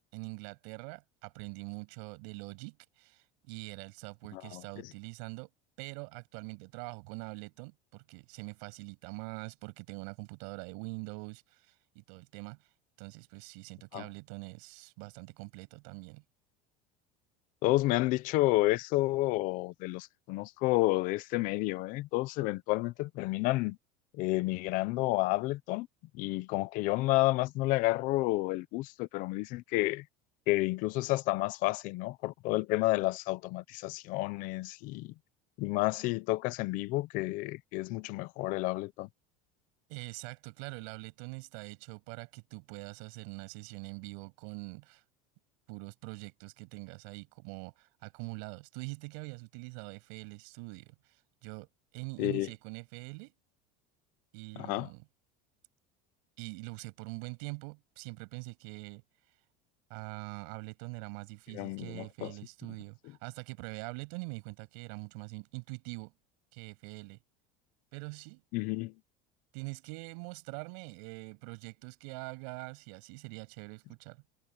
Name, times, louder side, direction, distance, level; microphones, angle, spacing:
voice 1, 0.1-5.5 5.8-12.6 13.0-16.2 39.9-45.0 45.7-51.7 51.9-53.3 54.3-55.0 56.4-59.0 59.9-66.1 66.5-67.2 67.9-68.4 69.5-74.2, right 34 dB, 65° right, 7.9 m, -44 dB
voice 2, 17.6-23.8 24.1-25.9 26.1-30.0 30.5-35.1 35.6-39.1 52.2-52.5 54.6-54.9 61.5-62.3 68.5-68.9, left 20 dB, 45° left, 0.8 m, -30 dB
cardioid pair, 180°, 20 cm